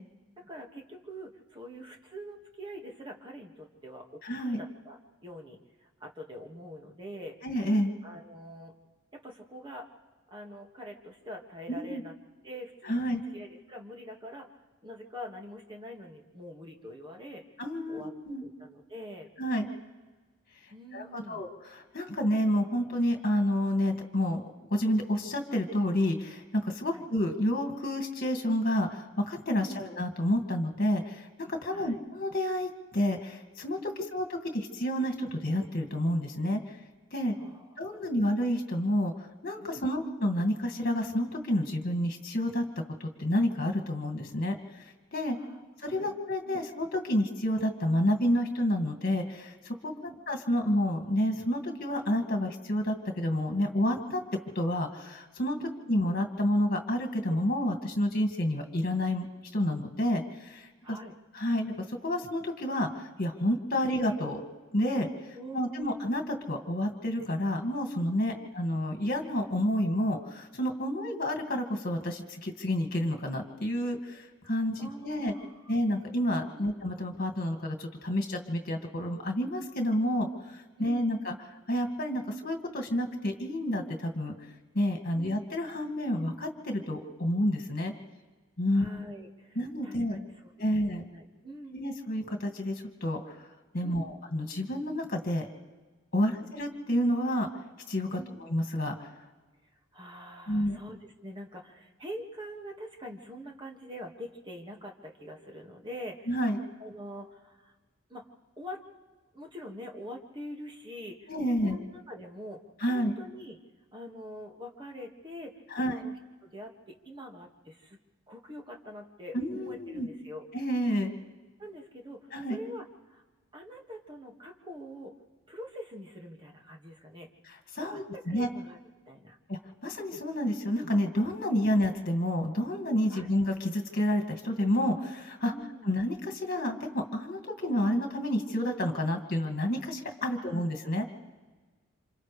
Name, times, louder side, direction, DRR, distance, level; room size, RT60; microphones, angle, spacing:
voice 1, 0.4-7.4 8.0-8.7 9.1-9.9 10.3-12.1 12.4-13.1 13.3-14.5 14.8-17.4 17.9-18.1 18.4-19.3 20.7-21.5 26.9-27.1 29.6-29.8 31.7-32.0 34.0-34.1 37.4-38.1 39.7-40.0 45.3-46.1 46.5-46.7 49.9-50.2 55.6-55.9 60.8-61.1 65.3-65.9 68.3-68.5 74.8-75.7 76.6-76.8 80.8-81.2 85.1-85.3 88.7-91.8 93.8-94.2 98.1-98.4 99.7-106.3 106.8-107.7 108.1-108.3 108.6-108.8 109.3-112.6 112.9-113.6 113.9-116.1 116.4-118.0 118.3-120.5 121.6-123.2 123.5-125.1 125.5-127.3 127.8-128.8 129.1-129.4 133.1-133.3 135.5-135.9 140.3-141.1, equal, 25° right, 1 dB, 1.9 m, -45 dB
voice 2, 4.2-4.6 7.4-7.9 11.7-12.0 12.9-13.2 17.6-18.4 19.4-19.7 20.9-21.5 21.7-24.4 24.7-36.6 37.1-37.3 37.8-42.6 43.0-45.4 45.8-54.2 54.6-59.2 59.5-61.0 61.3-64.4 64.7-75.3 75.7-81.3 81.7-84.3 84.7-87.9 88.6-88.9 89.6-90.2 90.6-91.0 91.7-93.4 93.7-95.5 96.1-97.5 97.9-99.1 100.5-100.8 106.3-106.6 111.3-111.8 112.8-113.1 115.7-116.0 119.3-120.1 120.5-121.2 122.3-122.6 127.7-128.5 129.5-135.5 135.8-141.1, left 1 dB, 50° left, 4 dB, 2.2 m, -29 dB
28.5 x 27.0 x 3.4 m, 1.3 s
head